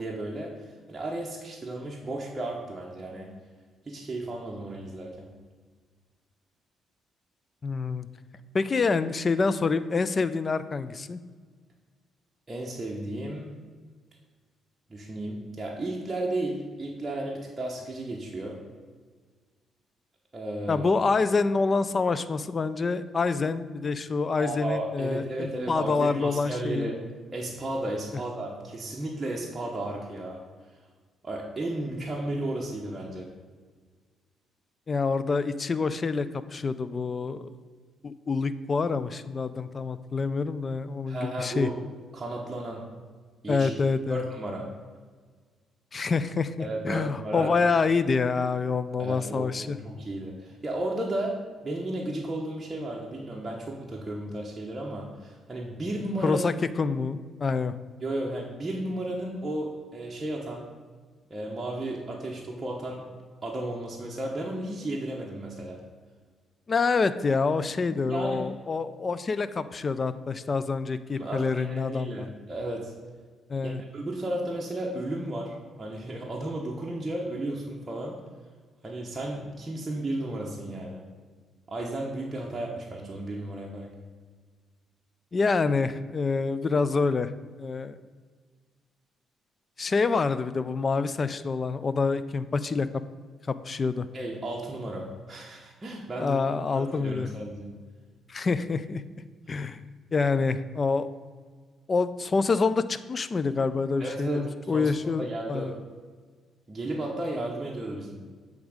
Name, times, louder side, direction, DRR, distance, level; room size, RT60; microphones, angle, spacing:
voice 1, 0.0-3.3 3.8-5.3 12.5-13.6 14.9-18.6 20.3-20.9 24.4-27.0 27.3-30.4 31.2-33.3 41.1-41.8 42.1-42.8 43.4-43.7 44.1-44.7 46.6-47.5 49.0-51.4 51.6-56.4 58.0-60.7 61.3-63.0 63.4-65.8 67.9-68.4 71.2-72.9 73.6-78.2 78.8-81.0 81.7-83.9 94.1-96.4 96.7-97.7 104.0-104.4 104.7-105.7 106.7-108.1, right 1 dB, 25° right, -3 dB, 0.9 m, -34 dB
voice 2, 7.6-8.1 8.5-11.2 20.7-26.9 34.9-37.5 38.0-41.7 43.5-44.2 45.9-49.8 56.2-57.7 66.7-72.3 73.5-73.8 85.3-87.3 87.6-88.0 89.8-92.9 93.5-94.1 96.2-97.3 98.3-99.0 99.5-99.8 100.1-101.1 101.9-105.7, left 4 dB, 35° left, 14 dB, 0.4 m, -27 dB
8.0 x 3.5 x 5.0 m, 1.5 s
cardioid pair, 90°, 0 cm